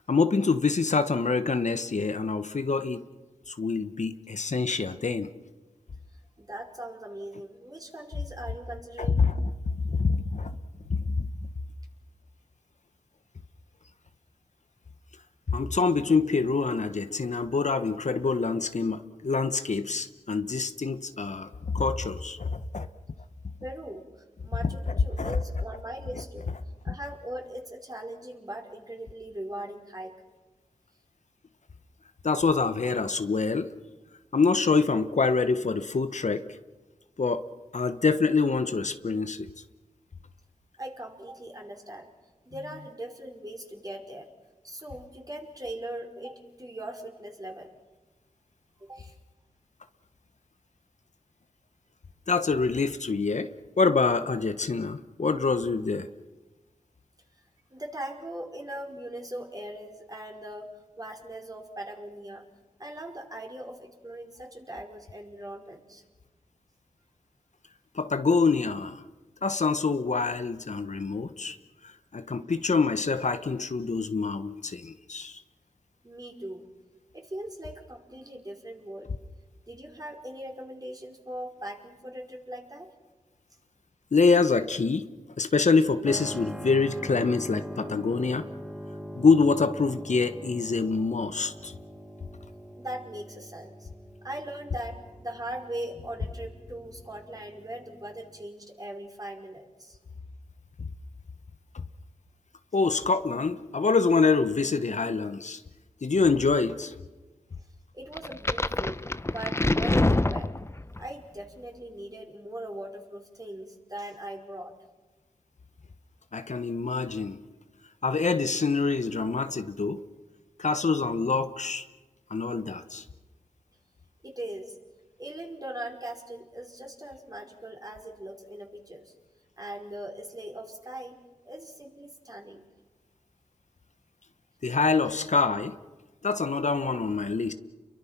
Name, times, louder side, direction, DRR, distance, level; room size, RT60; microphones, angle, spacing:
voice 1, 0.1-3.0 3.5-5.3 9.2-9.3 9.8-10.5 10.9-11.3 15.5-22.9 25.2-25.4 26.9-27.0 32.2-33.7 34.3-36.4 37.2-37.4 37.7-39.5 52.3-53.5 53.8-56.1 67.9-69.0 69.4-71.6 71.8-75.4 84.1-85.0 85.4-88.5 89.2-91.7 102.7-105.6 106.0-107.0 116.3-117.4 118.0-120.0 120.6-121.9 122.3-123.0 134.6-135.7 136.2-137.5, left 4 dB, 55° left, 10 dB, 1.1 m, -26 dB
voice 2, 6.4-9.2 23.6-26.5 26.8-30.1 40.8-42.1 42.5-44.3 44.6-47.7 48.8-49.2 57.7-62.4 62.8-66.0 76.0-76.7 77.1-79.1 79.7-82.9 92.8-93.9 94.2-100.0 107.6-107.7 107.9-109.0 109.3-110.5 111.0-114.7 124.2-124.7 125.2-129.1 129.6-131.2 131.4-132.7, right 1 dB, 25° right, 2 dB, 5.2 m, -40 dB
Keyboard (musical), 86.0-98.4, equal, 5° right, 1.7 m, -43 dB
sound 1, 108.2-111.0, left 2 dB, 20° left, 0.8 m, -26 dB
29.5 x 23.0 x 6.0 m, 1.2 s
cardioid pair, 45°, 14 cm